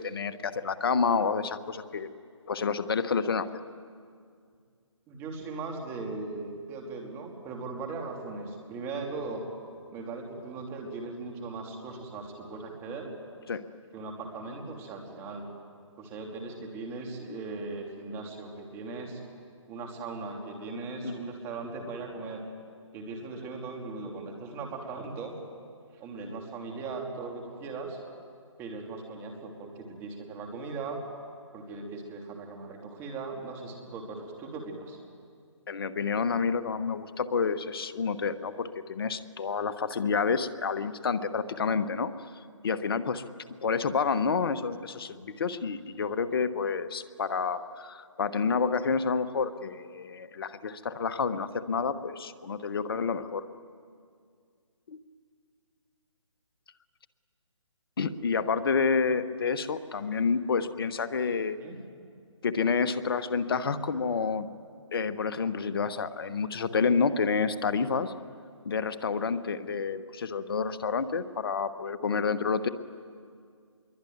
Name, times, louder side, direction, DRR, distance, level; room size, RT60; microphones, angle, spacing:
voice 1, 0.0-2.1 2.5-3.5 13.5-13.6 17.3-17.4 21.0-21.2 35.7-42.1 42.6-43.2 43.6-53.5 54.9-55.0 58.0-61.6 62.4-64.5 64.9-68.1 68.6-72.7, left 5 dB, 45° left, 12 dB, 1.2 m, -29 dB
voice 2, 5.1-9.4 9.9-13.1 13.9-15.5 16.0-19.2 19.7-22.4 22.9-25.3 25.9-28.0 28.6-31.0 31.5-35.0 61.6-61.8, right 3 dB, 15° right, 2 dB, 3.2 m, -38 dB
25.5 x 23.0 x 9.5 m, 2.2 s
figure-of-eight pair, 155°, 16 cm